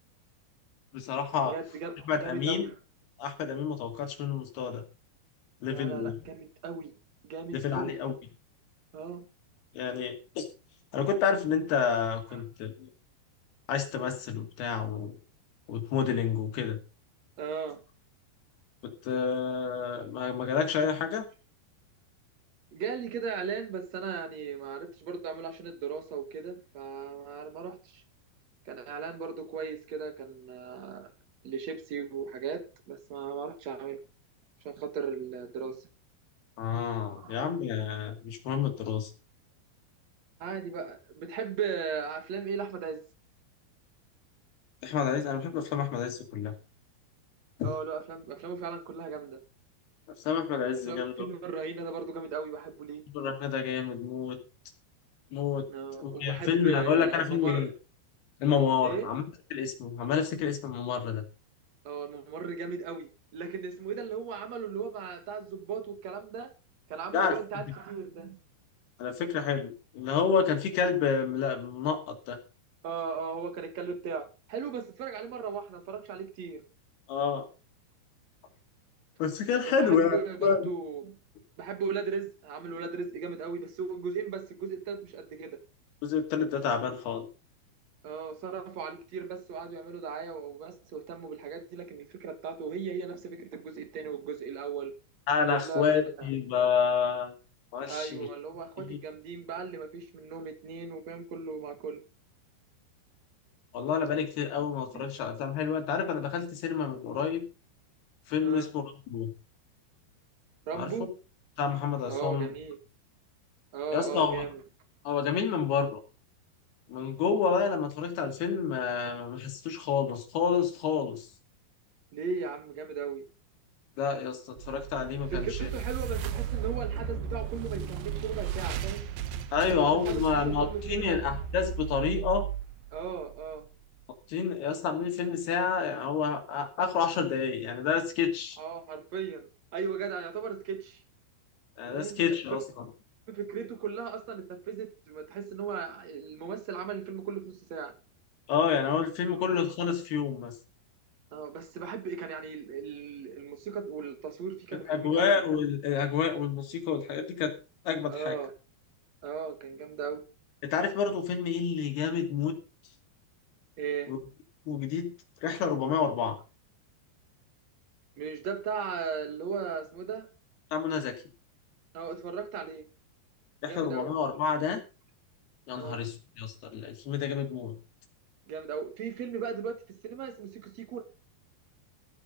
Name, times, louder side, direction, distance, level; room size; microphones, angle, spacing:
voice 1, 0.9-1.5 2.1-2.6 3.2-4.8 5.6-6.2 7.5-8.1 9.7-10.5 10.9-12.9 13.7-15.2 15.7-16.8 18.8-21.3 36.6-39.1 44.8-46.5 47.6-47.7 50.2-51.1 53.1-54.4 55.3-55.7 56.0-57.7 58.4-59.2 59.5-61.2 67.1-67.3 69.0-72.4 77.1-77.5 79.2-80.7 86.0-87.3 95.3-97.3 97.7-98.3 98.8-99.0 103.7-107.5 108.3-109.3 110.7-110.9 111.6-112.5 113.9-114.5 115.1-116.0 116.9-121.3 124.0-125.7 129.5-132.5 134.3-138.6 141.8-142.6 148.5-150.5 154.7-157.5 157.9-158.4 160.6-162.6 164.1-164.2 164.7-165.1 165.4-166.4 170.7-171.2 173.6-174.8 175.7-177.8, left 7 dB, 65° left, 4.4 m, -29 dB
voice 2, 1.5-2.7 5.7-6.9 7.2-8.0 8.9-9.3 12.3-12.4 17.4-17.8 22.7-28.0 28.7-31.1 31.4-34.0 34.6-35.9 37.2-37.4 40.4-43.0 47.6-49.4 50.8-53.0 55.7-57.7 58.8-59.1 61.8-66.5 66.9-68.4 72.8-76.6 79.7-81.2 81.6-85.6 88.0-94.9 95.5-96.3 97.9-102.0 104.9-105.1 108.4-108.7 110.7-111.1 112.1-112.8 113.7-114.6 122.1-123.2 125.3-129.1 129.6-131.3 132.9-133.7 138.6-141.0 141.9-142.2 143.3-147.9 151.3-155.4 158.1-158.5 159.2-160.2 163.8-164.1 168.2-170.3 171.9-172.8 173.6-174.1 175.8-176.0 178.5-181.0, right 6 dB, 45° right, 2.8 m, -37 dB
sound 1, 124.6-133.7, right 9 dB, 80° right, 3.4 m, -35 dB
15.5 x 8.5 x 5.3 m
omnidirectional pair, 5.1 m